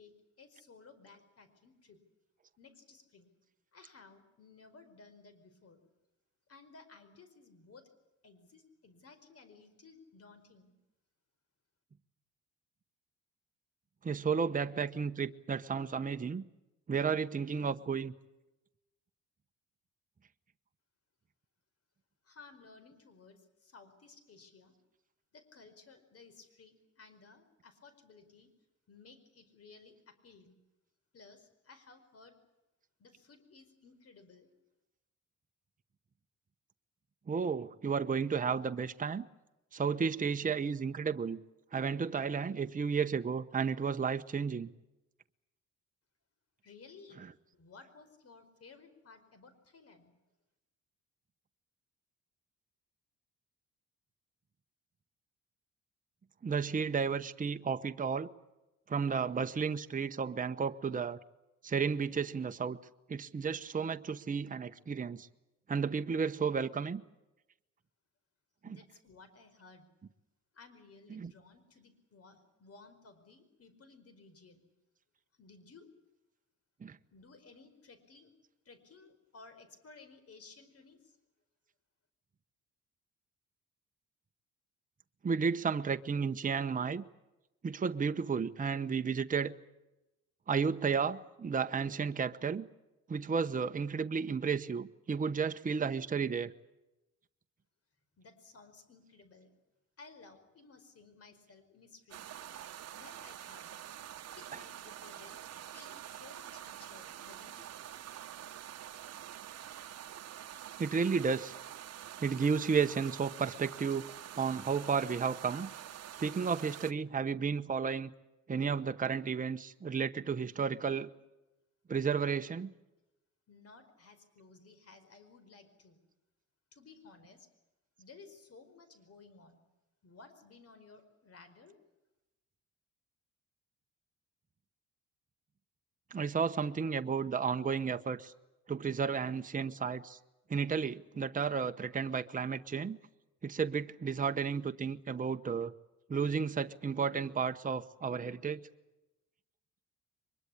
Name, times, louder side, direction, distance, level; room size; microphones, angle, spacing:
voice 1, 0.0-2.0 2.6-3.3 3.7-5.8 6.5-7.9 8.2-10.7 22.2-24.7 25.3-28.5 28.9-30.6 31.1-32.4 33.0-34.5 46.6-47.2 47.5-50.1 68.6-69.9 70.5-74.6 75.4-75.9 77.1-78.3 78.6-81.2 98.2-99.5 100.0-102.2 102.9-103.8 104.4-105.4 105.7-107.7 123.5-126.0 126.7-127.5 128.0-129.6 130.0-131.8, left 4 dB, 50° left, 4.8 m, -57 dB
voice 2, 14.0-16.4 16.9-18.1 37.3-39.2 39.7-41.4 41.7-44.7 56.4-58.3 58.9-61.2 61.6-62.8 63.1-65.3 65.7-67.0 68.6-68.8 71.1-71.3 76.8-77.0 85.2-87.0 87.6-89.5 90.5-92.7 93.1-96.5 110.8-111.6 112.2-114.1 114.3-115.7 116.2-118.1 118.5-121.1 121.9-122.7 136.1-138.3 138.7-140.2 140.5-143.0 143.4-145.7 146.1-148.6, right 6 dB, 25° right, 1.0 m, -32 dB
sound 1, 102.1-116.9, right 10 dB, 55° right, 1.1 m, -47 dB
23.5 x 21.5 x 8.5 m
cardioid pair, 90°, 30 cm